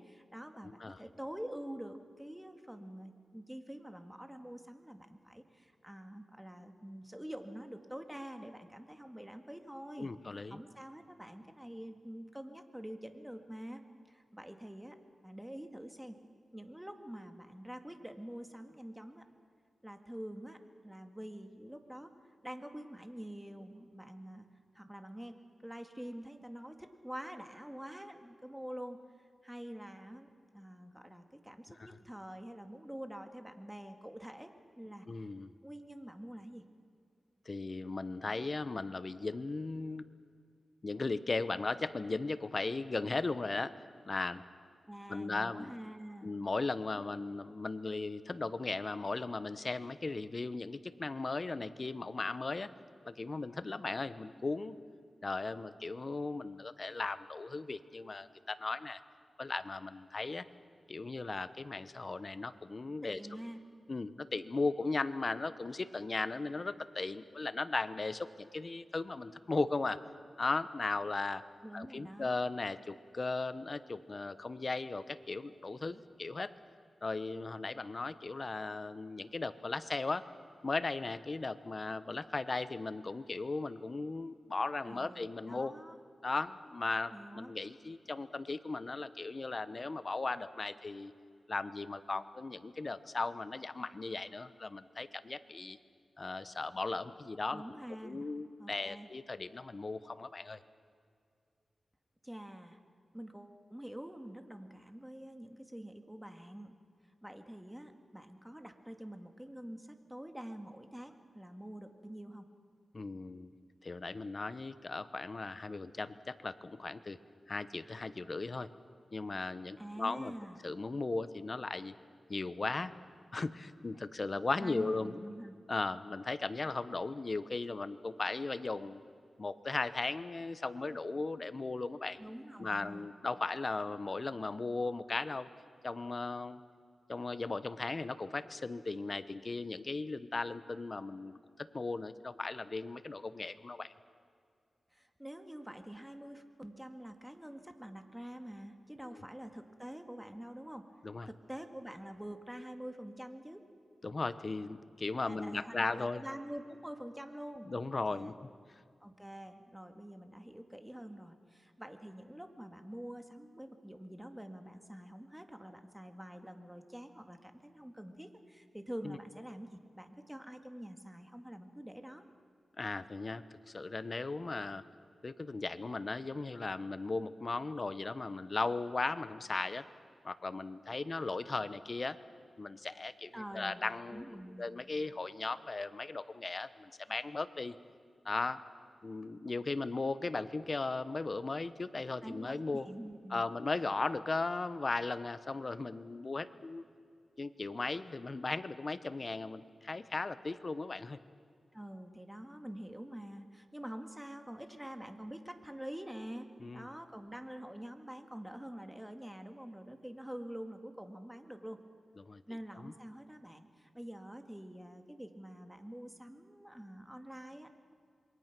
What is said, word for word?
Đó, và bạn có thể Ờ. tối ưu được cái phần, ờ, chi phí mà bạn bỏ ra mua sắm là bạn phải, à, gọi là, ừm, sử dụng nó được tối đa để bạn cảm thấy hông bị lãng phí thôi, Ừm, có lý. hổng sao hết á bạn, cái này, ừm, cân nhắc rồi điều chỉnh được mà. Vậy thì á, bạn để ý thử xem, những lúc mà bạn ra quyết định mua sắm nhanh chóng á, là thường á là vì lúc đó đang có khuyến mãi nhiều, bạn, à hoặc là bạn nghe livestream thấy người ta nói thích quá, đã quá, cái mua luôn, hay là á, à, gọi là, cái cảm xúc nhất À. thời, hay là muốn đua đòi theo bạn bè, cụ thể là Ừm. nguyên nhân bạn mua là cái gì? Thì mình thấy á, mình là bị dính những cái liệt kê của bạn nói chắc mình dính chắc cũng phải gần hết luôn rồi á. Là mình À, đã nhiều quá ha. ừm, mỗi lần mà mình mình thì thích đồ công nghệ mà, mỗi lần mà mình xem mấy cái review những cái chức năng mới đồ này kia, mẫu mã mới á, là, kiểu mà, mình thích lắm bạn ơi, mình cuốn. Trời ơi, mà, kiểu, mình có thể làm đủ thứ việc như mà người ta nói nè. Với lại mà mình thấy á, kiểu như là, cái mạng xã hội này nó cũng đề Tiện xuất ha. ừm, nó tiện mua cũng nhanh mà nó cũng ship tận nhà nữa nên nó rất là tiện, với lại nó toàn đề xuất những cái thứ mà mình thích mua không à. Đó, nào là bàn Đúng rồi phím đó. cơ nè, chuột cơ, á, chuột, ờ, không dây rồi các kiểu, đủ thứ kiểu hết. Rồi hồi nãy bạn nói, kiểu là, những cái đợt flash sale á, mới đây nè, cái đợt mà Black Friday thì mình cũng, kiểu, mình cũng bỏ ra một mớ Rồi, tiền mình mua. đó. Đó, mà mình Đó. nghĩ chí trong tâm trí của mình á là, kiểu như là, nếu mà bỏ qua đợt này thì làm gì mà còn có những cái đợt sau mà nó giảm mạnh như vậy nữa, là mình thấy cảm giác bị, ờ, sợ bỏ lỡ một cái gì đó, Đúng mình cũng ha, ô đè kê. cái thời điểm đó mình mua không á bạn ơi. Chà, mình cũng hiểu, mình rất đồng cảm với á những cái suy nghĩ của bạn. Vậy thì á, bạn có đặt ra cho mình một cái ngân sách tối đa mỗi tháng là mua được bao nhiêu hông? Ừm, thì hồi nãy mình nói cỡ khoảng là hai mươi phần trăm, chắc là cũng khoảng từ hai triệu tới hai triệu rưỡi thôi. Nhưng mà những cái món mà thực À. sự muốn mua á thì nó lại nhiều quá, ừm, thực sự là quá nhiều hai mươi phần luôn. trăm ha. Ờ, mình thấy cảm giác là hông đủ, nhiều khi là mình cũng phải phải dồn một tới hai tháng á xong mới đủ để mua luôn á bạn. Đúng Mà rồi. đâu phải là mỗi lần mà mua một cái đâu, trong, ơ, trong, ơ, giả bộ trong tháng thì nó cũng phát sinh tiền này tiền kia, những cái linh ta linh tinh mà mình cũng thích mua nữa, chứ đâu phải là riêng mấy cái đồ công nghệ không đâu bạn. Nếu như vậy thì hai mươi phần trăm là cái ngân sách bạn đặt ra mà, chứ đâu Ừm. phải là thực tế của bạn đâu, đúng hông? Đúng rồi. Thực tế của bạn là vượt ra hai mươi phần trăm chứ. Đúng rồi, thì, kiểu mà, Là mình là đặt thành ra ra thôi. tới ba mươi bốn mươi phần trăm luôn. Đúng rồi. Chà, ô kê, rồi bây giờ mình đã hiểu kỹ hơn rồi. Vậy thì những lúc mà bạn mua sắm mấy vật dụng gì đó về mà bạn xài hổng hết, hoặc là bạn xài vài lần rồi chán, hoặc là cảm thấy nó hông cần thiết á, thì thường là Ừm. bạn sẽ làm cái gì? Bạn có cho ai trong nhà xài hông hay là bạn cứ để đó? À, thì nha, thực sự ra nếu mà với cái tình trạng của mình á, giống như là mình mua một món đồ gì đó mà mình lâu quá mình hông xài á, hoặc là mình thấy nó lỗi thời này kia á, mình sẽ, kiểu như là, Ờ, đăng đúng rồi. lên mấy cái hội nhóm về mấy cái đồ công nghệ á, thì mình sẽ bán bớt đi. Đó, ừm, nhiều khi mình mua cái bàn phím cơ mấy bữa mới trước đây thôi thì Bán mới bớt mua, đi, ừm. ờ, mình mới gõ được có vài lần à, xong rồi mình mua hết, ưm, trên triệu mấy thì mình bán có được có mấy trăm ngàn à, mình thấy khá là tiếc luôn á bạn ơi. Ừ, thì đó, mình hiểu mà. Nhưng mà hổng sao, còn ít ra bạn còn biết cách thanh lý nè, Ừm. đó, còn đăng lên hội nhóm bán còn đỡ hơn là để ở nhà, đúng hông? Rồi đến khi nó hư luôn là cuối cùng hổng bán được luôn, Đúng rồi, tiếc nên là hổng lắm. sao hết á bạn. Bây giờ á thì, à, cái việc mà bạn mua sắm, à, online á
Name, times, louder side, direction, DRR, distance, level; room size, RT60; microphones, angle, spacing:
voice 1, 0.0-13.8 14.1-15.0 15.2-16.2 16.5-19.2 19.8-24.5 24.7-25.4 25.6-29.0 29.4-35.3 35.6-36.6 44.9-46.3 63.0-63.6 71.6-72.4 84.8-86.0 87.1-87.5 97.5-98.3 98.6-99.1 102.2-102.8 103.1-106.8 107.2-112.5 119.8-120.6 124.6-125.5 132.2-133.1 144.9-150.9 151.3-153.6 155.2-157.7 158.1-158.3 159.0-172.2 183.3-183.8 184.1-184.7 192.2-193.5 201.7-211.8 212.5-217.9, right 1 dB, 5° right, 6 dB, 2.0 m, -46 dB
voice 2, 0.6-1.0 10.0-10.6 31.8-32.0 35.1-35.5 37.5-40.0 40.8-43.8 44.1-44.4 45.1-45.7 46.2-52.7 53.0-54.8 55.2-59.0 59.4-60.5 60.9-63.2 63.9-70.0 70.4-71.4 71.7-76.5 77.0-80.3 80.6-85.7 86.2-91.1 91.5-95.8 96.2-97.6 98.0-100.6 112.9-113.5 113.8-117.2 117.5-118.7 119.1-120.3 120.6-121.9 122.3-122.9 123.3-125.3 125.7-129.0 129.4-132.2 132.6-135.5 135.8-136.6 137.1-143.9 149.1-149.2 151.0-151.3 154.0-156.2 157.6-158.3 169.0-169.2 172.8-174.8 175.2-179.8 180.2-182.2 182.6-187.7 188.2-188.6 189.0-192.9 193.3-196.8 197.4-201.2 206.6-206.9 212.2-212.4 212.8-212.9, left 3 dB, 45° left, 13 dB, 1.0 m, -37 dB
27.0 x 23.0 x 6.1 m, 2.2 s
cardioid pair, 70°, 0 cm